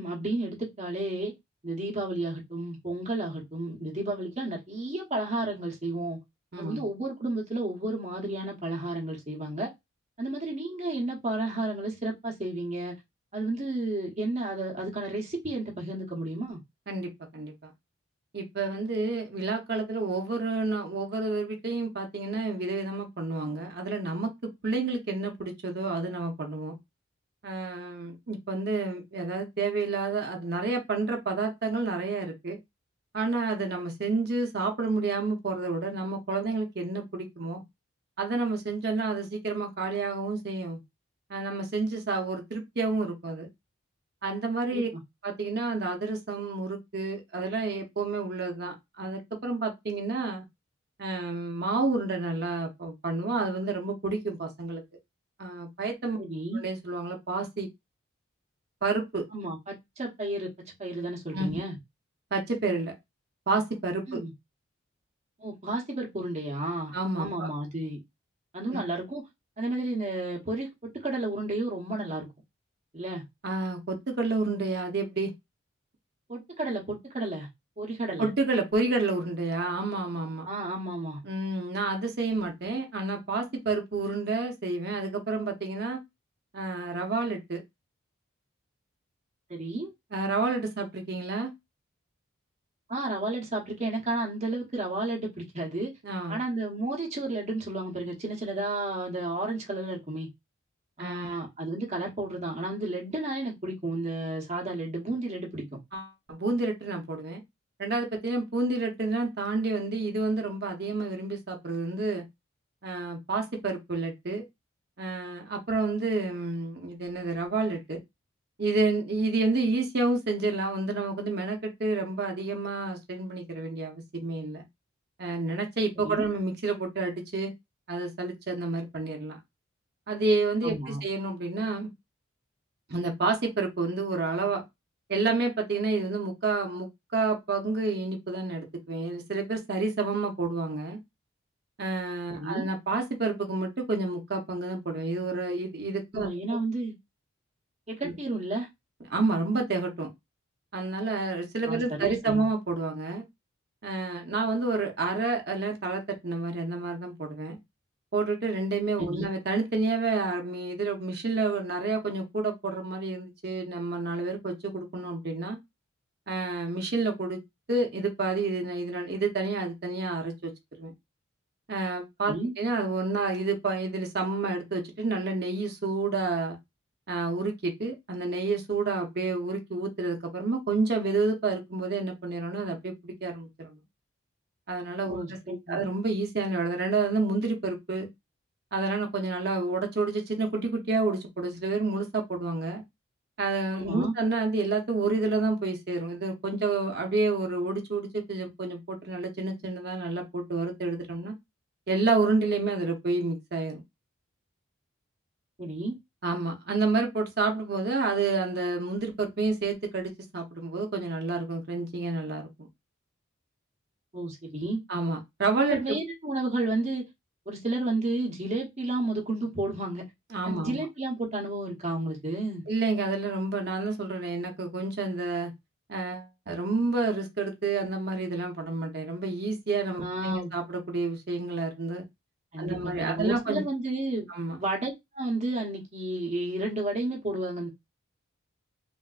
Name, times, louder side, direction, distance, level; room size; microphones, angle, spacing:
voice 1, 0.0-1.3 1.6-6.2 6.6-9.7 10.2-12.9 13.3-16.6 44.7-45.0 56.2-56.6 59.3-60.5 60.8-61.8 64.1-64.3 65.4-68.0 68.5-69.2 69.6-72.3 72.9-73.2 76.3-77.5 77.8-78.3 80.4-81.2 89.5-89.9 92.9-95.9 96.3-100.3 101.0-105.6 126.0-126.3 130.6-131.0 142.3-142.7 146.1-146.9 147.9-148.7 151.6-152.4 159.0-159.2 172.3-172.5 185.1-185.8 193.9-194.1 205.6-206.0 214.1-214.8 215.7-217.1 217.5-220.0 220.4-222.6 230.0-230.5 232.5-234.3 234.6-237.7, right 2 dB, 35° right, 1.0 m, -32 dB
voice 2, 6.5-6.8 16.9-17.7 18.3-26.8 27.4-32.6 33.1-37.6 38.2-40.8 41.3-43.5 44.2-44.9 45.2-50.4 51.0-54.8 55.4-56.2 56.5-57.7 58.8-59.2 61.3-61.6 62.3-62.9 63.5-64.2 66.9-67.5 68.7-68.8 73.4-75.3 78.2-80.5 81.2-86.0 86.5-87.6 90.1-91.5 96.0-96.4 101.0-101.4 105.9-107.4 107.8-112.2 112.8-114.4 115.0-118.0 118.6-124.6 125.2-127.5 127.9-129.4 130.1-131.9 132.9-134.6 135.1-141.0 141.8-146.3 148.0-148.2 149.1-150.1 150.7-153.3 153.8-157.6 158.1-165.6 166.3-167.4 167.7-170.5 170.8-170.9 171.7-176.6 177.1-183.8 184.7-188.1 188.7-192.8 193.4-201.3 201.9-203.8 206.2-212.7 214.9-216.0 220.3-220.8 222.7-225.5 225.9-232.0 232.6-233.6 234.3-234.6, right 3 dB, 50° right, 0.8 m, -29 dB
3.5 x 2.6 x 2.4 m
head